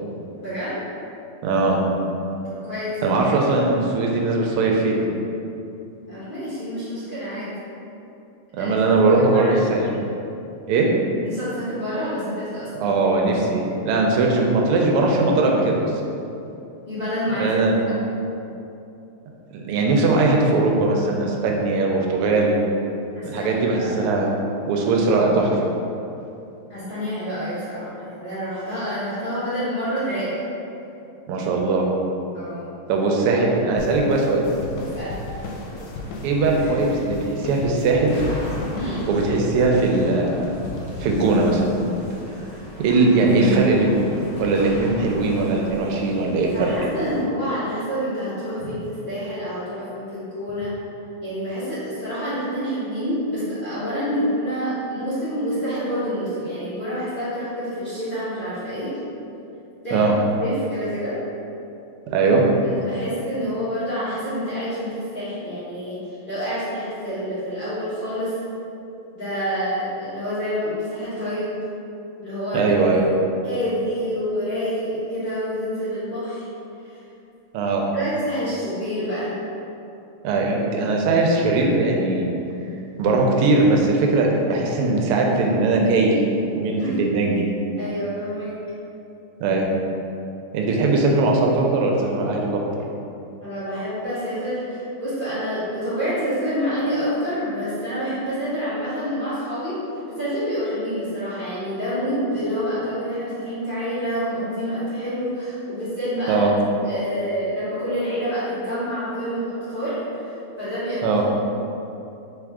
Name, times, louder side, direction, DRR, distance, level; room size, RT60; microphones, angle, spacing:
voice 1, 0.4-0.7 2.4-3.2 6.1-7.5 8.6-8.8 9.2-9.6 11.2-12.9 16.9-17.7 23.1-24.1 26.7-30.3 32.3-32.7 34.8-35.2 38.7-39.0 46.5-50.7 51.2-59.0 59.8-60.1 60.4-61.2 62.0-62.3 62.6-66.0 66.3-68.3 69.1-71.6 72.2-72.7 73.4-76.4 76.9-77.0 77.9-79.3 86.7-86.9 87.8-88.6 93.4-99.8 100.1-106.4 106.8-111.2, equal, 30° left, -14 dB, 1.0 m, -27 dB
voice 2, 1.4-1.8 3.0-5.0 8.5-10.0 10.7-10.9 12.8-15.9 17.4-17.8 19.5-22.6 23.2-24.3 24.7-25.6 31.3-31.8 32.9-34.4 36.2-38.3 39.1-40.6 41.0-41.6 42.8-44.1 44.4-46.7 59.9-60.1 62.1-62.4 72.5-73.0 77.5-77.8 80.2-82.3 83.0-86.2 86.6-87.4 89.4-89.7 90.5-92.6 106.3-106.5 111.0-111.2, right 3 dB, 85° right, 0 dB, 1.5 m, -20 dB
sound 1, 33.8-42.6, left 2 dB, 90° left, 1.5 m, -35 dB
sound 2, 34.4-47.2, left 1 dB, 65° left, 1.7 m, -37 dB
3.5 x 3.5 x 3.5 m, 2.7 s
omnidirectional pair, 2.4 m